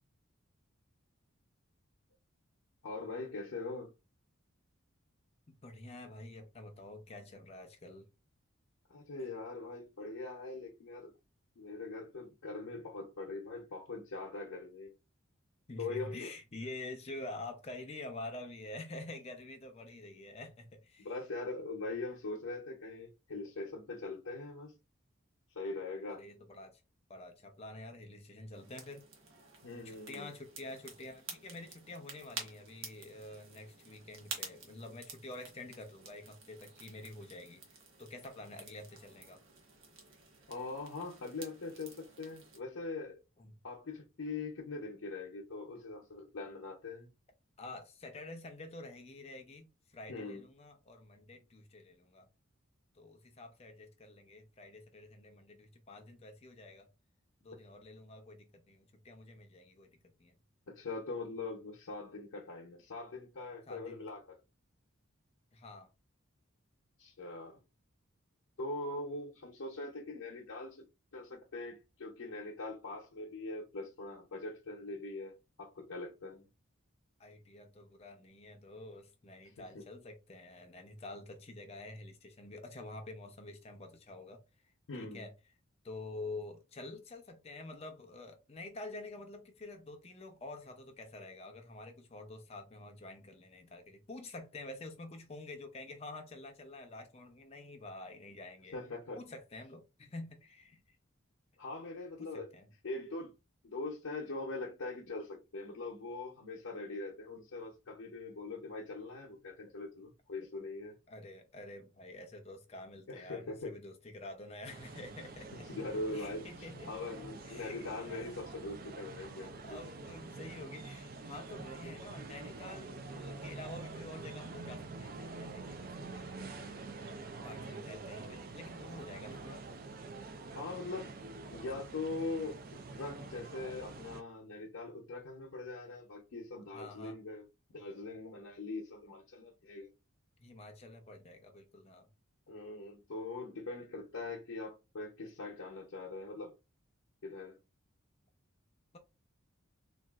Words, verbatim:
और भाई कैसे हो? बढ़िया है भाई। अपना बताओ क्या चल रहा है आजकल। अरे यार भाई बढ़िया है, लेकिन यार मेरे घर पे गर्मी बहुत पड़ रही भाई, बहुत ज्यादा गर्मी। तो वही हम ये जो आपका ही नहीं हमारा भी है गर्मी तो पड़ ही रही है। बस यार भाई हम सोच रहे थे कहीं हिल स्टेशन पे चलते हैं, बस सही रहेगा। अरे ये तो बड़ा अच्छा बड़ा अच्छा प्लान है यार। हिल स्टेशन चलते हैं फिर। हम्म हम्म, छुट्टियां हम्म। छुट्टियां छुट्टियां ठीक है। मेरी छुट्टियां होने वाली हैं अभी नेक्स्ट वीकेंड पे। मतलब मैं छुट्टी और एक्सटेंड कर लूंगा, एक हफ्ते तक की मेरी हो जाएगी। तो कैसा प्लान है अगले हफ्ते चलने का। और हाँ, अगले हफ्ते चल सकते हैं वैसे। आपकी छुट्टी कितने दिन की रहेगी, तो उस हिसाब से प्लान बनाते हैं। आ सैटरडे संडे तो रहेगी ही रहेगी। फ्राइडे ले हम्म। लूंगा और मंडे ट्यूसडे ले लूंगा। तो उस हिसाब से एडजस्ट कर लेंगे। Friday Saturday Sunday Monday Tuesday पाँच दिन तो ऐसे ही हो जाएगा। दो दिन और ले लूंगा, कोई दिक्कत नहीं। छुट्टियां मुझे मिल जाएंगी, कोई दिक्कत नहीं है। अच्छा, तो मतलब सात दिन का टाइम है, सात दिन का सात ट्रेवल दिन मिलाकर। हाँ। अच्छा, तो हम सोच रहे थे कि नैनीताल से कर सकते हैं, क्योंकि नैनीताल पास में भी है, प्लस थोड़ा बजट फ्रेंडली भी है। आपको क्या लगता है? आइडिया तो बुरा नहीं है दोस्त, नैनीताल चल सकते हैं। नैनीताल तो अच्छी जगह है, हिल स्टेशन भी अच्छा। वहाँ पे मौसम भी इस टाइम बहुत अच्छा होगा। ठीक है। हम्म। तो चल चल सकते हैं। मतलब अ, नैनीताल जाने का मतलब कि फिर दो तीन लोग और साथ हो तो कैसा रहेगा। अगर हमारे कुछ और दोस्त साथ में वहाँ ज्वाइन कर लें नैनीताल के लिए, पूछ सकते हैं। वैसे उसमें कुछ होंगे जो कहेंगे हाँ हाँ चलना चलना है, लास्ट में होंगे नहीं भाई नहीं जाएंगे। पूछ सकते हैं हम लोग हाँ, मेरे पूछ सकते हैं। मतलब एक दो दोस्त हैं जो हमें लगता है कि चल सकते हैं, मतलब वो हमेशा रेडी रहते हैं। उनसे बस कभी भी बोलो कि भाई चलना है, वो कहते हैं चलो चलो, कोई इशू नहीं है। अरे अरे भाई ऐसे दोस्त कहाँ मिलते हैं यार। मुझसे भी दोस्ती करा दो ना यार जरूर भाई। हम नैनीताल में ही सबसे दोस्ती करेंगे आपकी। अब सही होगी। हाँ तो ये नैनीताल के अलावा भी कोई और जगह हम लोग जा सकते हैं। बाकी लोग रहते हैं फिर, लेकिन दूर हो जाएगा ना थोड़ा। हाँ मतलब, या तो उत्तराखंड, जैसे अपना नैनीताल उत्तराखंड में पड़ जा रहा है, बाकी सब हाँ हाँ। दार्जिलिंग दार्जिलिंग मनाली सब हिमाचल में पड़ेगा। हिमाचल में पड़ जाएगा बिल्कुल हाँ। हम्म, तो डिपेंड करता है कि आप किस साइड जाना चाह रहे हैं, मतलब किधर।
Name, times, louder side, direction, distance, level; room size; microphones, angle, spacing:
voice 1, 2.8-3.9 8.9-11.1 11.6-14.9 15.8-16.3 21.0-24.7 25.5-26.2 29.6-30.3 40.5-43.2 43.6-47.1 50.1-50.4 60.7-64.2 67.0-67.6 68.6-70.8 71.1-76.5 79.7-79.8 84.9-85.2 98.7-99.2 101.6-102.5 102.8-103.3 103.6-111.0 113.1-113.7 115.7-119.5 130.5-131.1 131.5-132.6 132.9-137.4 137.7-139.9 142.5-146.5 147.2-147.6, left 3 dB, 80° left, 0.7 m, -42 dB
voice 2, 5.5-8.1 15.7-21.1 26.1-26.8 27.1-29.1 29.8-37.6 38.0-39.4 43.4-43.6 47.6-52.3 52.9-56.9 57.4-60.4 63.7-64.1 65.5-65.9 77.2-84.4 84.6-85.3 85.8-98.8 99.1-101.0 102.2-102.7 111.1-116.9 117.4-118.2 119.6-127.0 127.4-129.6 136.7-137.2 140.4-142.1, left 2 dB, 30° left, 0.5 m, -48 dB
sound 1, 28.5-42.6, right 4 dB, 70° right, 1.0 m, -50 dB
sound 2, 114.6-134.2, right 3 dB, 40° right, 0.3 m, -46 dB
4.0 x 2.4 x 2.3 m
head